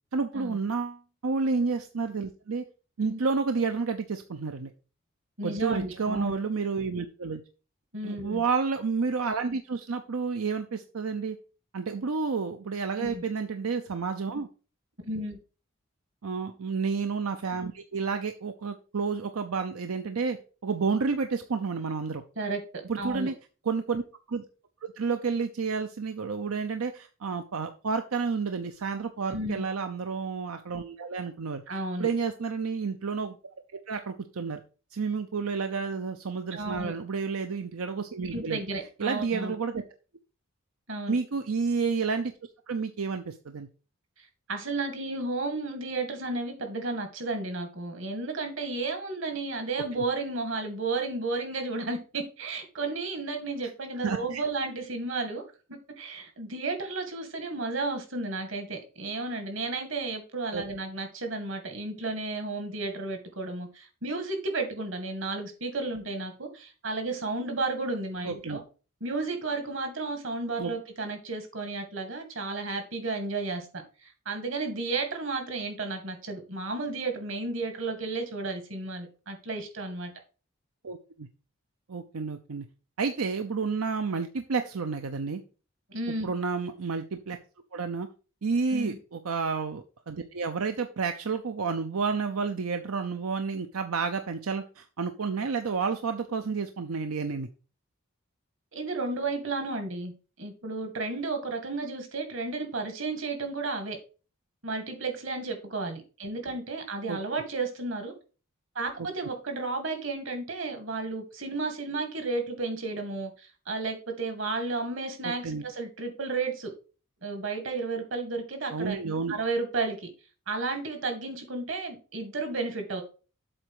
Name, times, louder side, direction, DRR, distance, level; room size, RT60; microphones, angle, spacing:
voice 1, 0.1-2.6 3.0-4.7 5.4-7.4 8.0-11.4 11.7-14.5 16.2-20.4 20.6-22.2 22.8-23.4 23.7-24.0 24.3-24.4 24.8-31.6 32.0-33.4 33.9-34.6 34.9-38.6 39.0-39.8 41.1-42.3 42.7-43.7 50.0-50.1 54.0-54.4 60.5-60.6 68.2-68.6 70.6-70.7 80.8-81.3 81.9-82.7 83.0-85.4 86.2-87.4 87.7-88.1 88.4-97.5 107.1-107.4 109.2-109.3 115.2-115.6 118.7-119.3, right 5 dB, 85° right, 7 dB, 0.7 m, -30 dB
voice 2, 5.4-6.4 7.9-8.4 13.0-13.2 15.0-15.4 22.4-22.6 23.0-23.3 29.3-29.7 31.7-32.1 36.5-37.0 38.3-39.5 40.9-41.2 44.2-55.4 55.7-68.6 69.0-73.7 74.0-80.1 85.9-86.3 88.7-89.0 98.7-100.1 100.4-104.0 104.6-108.1 108.8-116.7 117.2-119.0 119.3-120.1 120.5-123.0, right 3 dB, 60° right, 5 dB, 1.9 m, -33 dB
7.8 x 3.9 x 6.3 m, 0.36 s
head